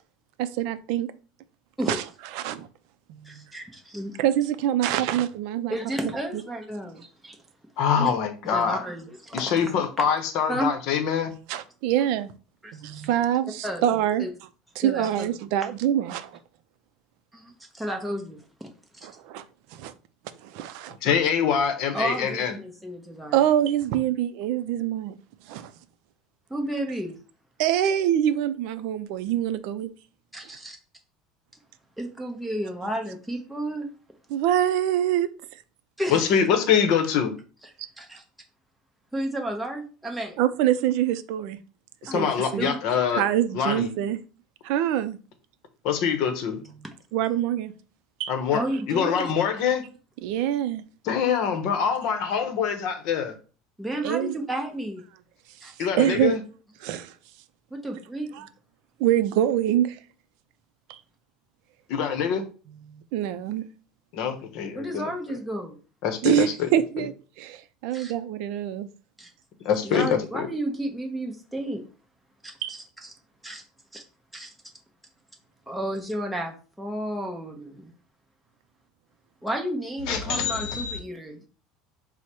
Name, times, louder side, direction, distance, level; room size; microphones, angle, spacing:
voice 1, 0.4-1.1 1.9-2.0 2.3-2.7 3.1-3.5 4.2-5.8 6.3-6.4 11.5-12.3 12.7-14.3 14.8-16.4 19.0-19.4 19.7-19.9 20.4-21.0 23.3-25.1 25.5-25.7 27.6-29.9 34.3-35.3 40.4-41.6 42.0-42.7 43.1-44.2 44.6-45.2 46.8-47.7 48.2-48.3 50.2-50.8 54.0-54.4 55.6-56.3 56.8-57.1 58.3-58.5 59.0-60.0 60.9-61.0 62.7-63.7 66.2-67.1 67.4-68.9 72.6-72.7, right 11 dB, 65° right, 0.4 m, -25 dB
voice 2, 3.2-4.1 5.7-7.4 8.0-8.1 8.4-9.4 10.5-10.7 12.6-12.8 13.6-13.8 14.2-14.3 14.8-15.3 17.3-18.4 21.9-23.4 26.5-27.2 30.3-30.8 32.0-33.9 36.0-36.4 38.0-38.2 39.1-40.4 42.1-42.2 42.6-42.8 48.5-49.3 53.8-55.0 55.6-55.7 57.7-58.5 64.7-65.8 67.9-68.1 69.2-69.3 69.8-71.8 72.4-73.1 73.4-73.6 73.9-74.0 74.3-74.5 75.7-77.9 79.4-81.4, right 1 dB, ahead, 0.6 m, -32 dB
voice 3, 7.8-8.8 9.3-11.3 21.0-22.6 36.1-37.3 42.1-43.2 43.5-43.9 45.8-46.6 48.3-48.6 48.9-49.8 51.0-53.3 55.8-56.4 61.9-62.4 64.1-65.1 66.0-66.7 69.6-70.5 80.1-81.0, left 7 dB, 55° left, 0.8 m, -24 dB
4.7 x 2.0 x 4.3 m
cardioid pair, 150°, 0 cm